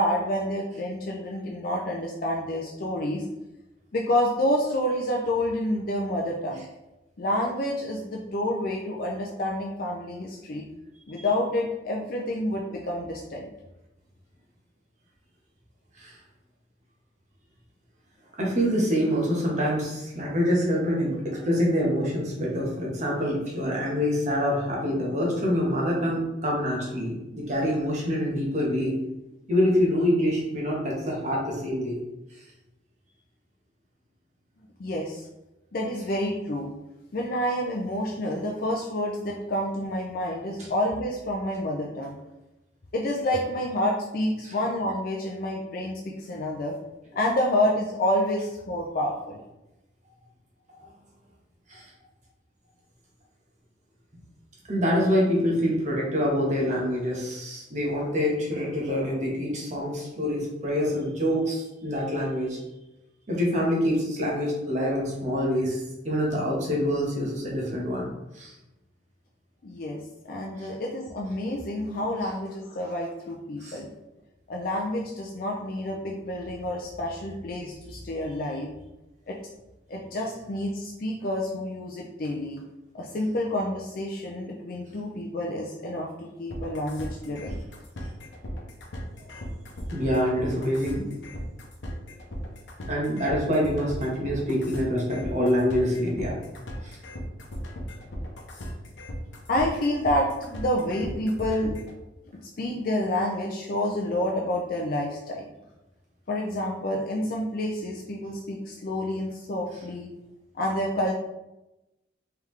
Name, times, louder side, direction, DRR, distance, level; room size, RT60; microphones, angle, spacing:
voice 1, 0.0-3.2 3.9-6.6 7.2-10.6 11.1-13.5 34.8-35.3 35.7-36.7 37.1-42.2 42.9-46.8 47.1-49.4 69.6-73.9 74.5-78.7 79.3-79.4 79.9-82.6 82.9-87.6 99.5-101.8 102.6-105.5 106.3-110.1 110.5-111.2, left 1 dB, 50° left, -1 dB, 0.4 m, -28 dB
voice 2, 18.4-29.0 29.5-32.0 44.4-44.5 51.7-51.9 54.7-62.6 63.3-68.1 68.3-68.5 70.6-70.7 73.6-73.8 89.9-91.1 92.9-96.4 96.8-97.0, equal, 40° right, -3 dB, 1.1 m, -26 dB
sound 1, 86.5-101.9, equal, 80° left, 0.8 m, -37 dB
3.6 x 3.4 x 3.1 m, 0.97 s
head